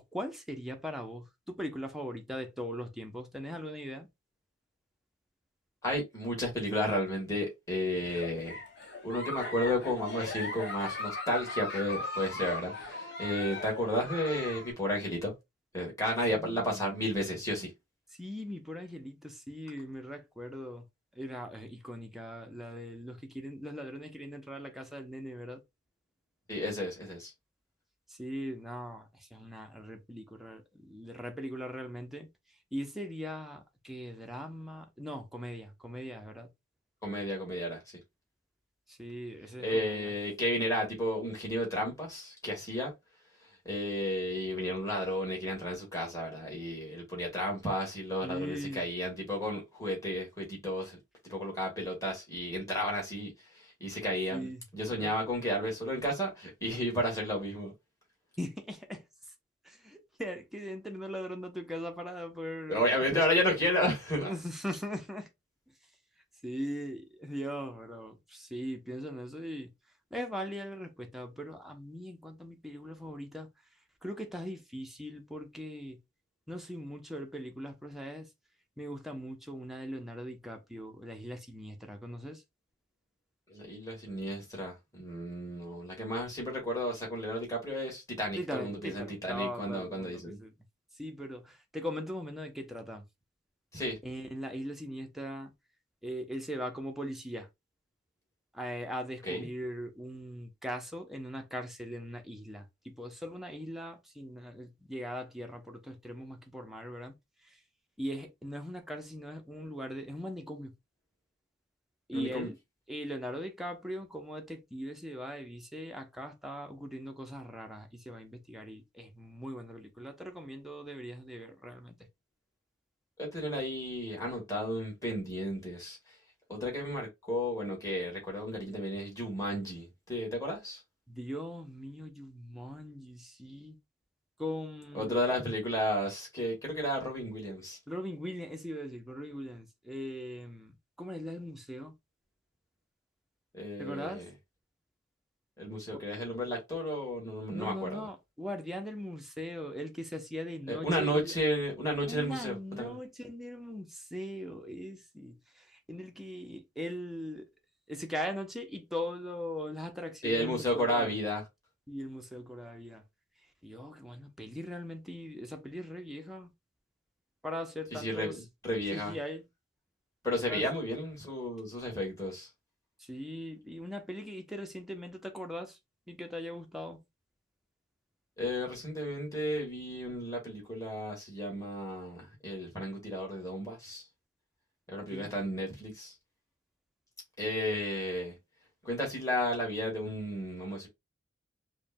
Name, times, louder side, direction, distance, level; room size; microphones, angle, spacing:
voice 1, 0.0-4.1 16.3-17.0 18.2-20.9 21.1-25.6 28.1-32.3 32.7-36.5 38.9-40.1 48.2-48.8 54.3-54.6 55.0-55.1 58.4-59.0 59.6-62.8 63.1-63.2 64.2-65.3 66.4-69.7 70.1-73.5 74.0-76.0 76.5-78.3 78.8-82.4 88.4-90.5 90.9-93.0 94.0-95.5 96.0-97.5 98.5-107.1 107.4-107.6 108.0-110.7 112.1-112.6 112.9-122.0 131.1-133.8 134.4-135.2 137.9-142.0 143.8-144.3 145.9-146.0 147.5-151.4 152.1-157.5 157.9-161.2 161.9-163.0 163.6-166.5 167.4-168.4 168.9-169.5 170.5-170.6 173.0-175.8 176.1-177.0 185.1-185.4, equal, ahead, 0.7 m, -40 dB
voice 2, 5.8-8.6 9.0-15.3 15.7-17.7 26.5-27.3 37.0-37.8 39.6-42.9 43.7-51.0 51.3-54.5 54.7-57.7 62.7-64.3 83.5-90.4 93.7-94.0 99.3-99.5 112.1-112.5 123.2-126.0 126.5-130.8 134.9-137.8 143.5-144.3 145.6-148.0 150.7-153.0 160.2-161.4 168.0-169.1 170.2-172.5 178.4-184.0 184.9-186.1 187.4-188.3 188.8-190.9, equal, 15° left, 1.8 m, -33 dB
Giggle, 8.0-14.7, left 3 dB, 60° left, 1.0 m, -38 dB
5.0 x 2.3 x 2.6 m
head